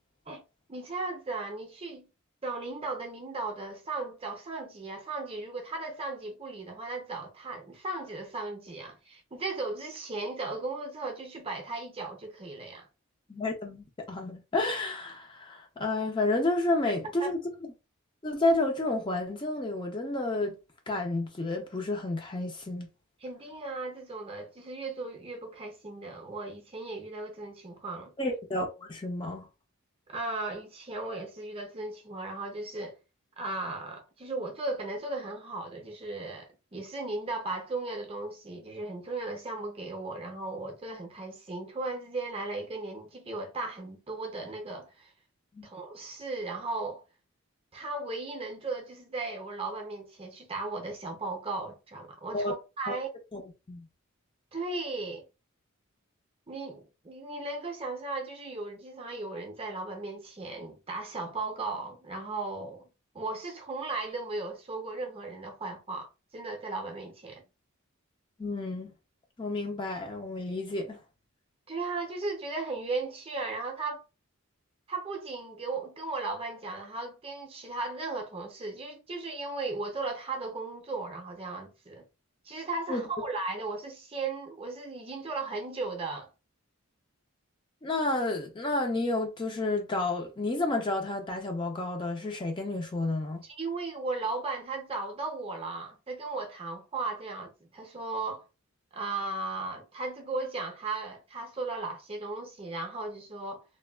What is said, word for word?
你这样子啊，你去找领导的领导的上找上级啊，上级如果他的上级不理的话，那找他上级的上级啊。你在走之前找了工作之后，就去摆他一脚就可以了呀。该怎么讲呢？哎，反正就是每就是这就在这这种环境里，我真的感觉不是很开心。肯定啊，这种的就是越做越不开心的。我以前也遇到过这种情况。那遇到过是吗？啊，以前我也是遇到这种情况，然后就是啊，就是我做的本来做的很好的，就是也是领导把重要的东西，就是很重要的项目给我，然后我做的很开心。突然之间来了一个年纪比我大很多的那个同事，然后他唯一能做的就是在我老板面前去打我的小报告，知道吗？我从我来对。你你你能够想象，就是有经常有人在老板面前打小报告，然后我是从来都没有说过任何人的坏话，真的在老板面前。嗯，我明白，我理解。对啊，就是觉得很冤屈啊。然后他他不仅给我跟我老板讲，还有跟其他任何同事，就是就是因为我做了他的工作，然后这样子。其实他是后来的，我是先我是已经做了很久的。那那你有就是找你怎么知道他打小报告的？是谁跟你说的呢？因为我老板他找到我了，在跟我谈话这样子，他说啊、他就跟我讲他他说了哪些东西，然后就说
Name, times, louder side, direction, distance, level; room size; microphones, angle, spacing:
voice 1, 0.7-2.1 2.4-12.9 17.2-17.3 23.2-28.1 30.1-33.0 33.4-45.1 45.6-47.0 47.7-53.1 54.5-55.3 56.5-62.9 63.1-67.4 71.7-74.0 74.9-82.1 82.4-86.3 93.4-98.4 98.9-103.6, right 3 dB, 25° right, 0.6 m, -36 dB
voice 2, 13.3-17.4 18.2-20.6 20.9-22.9 28.2-29.5 45.5-45.7 52.3-52.5 52.9-53.0 53.3-53.9 68.4-68.9 69.4-71.0 82.9-83.0 87.8-93.4, left 2 dB, 20° left, 0.4 m, -30 dB
3.1 x 2.2 x 2.2 m
head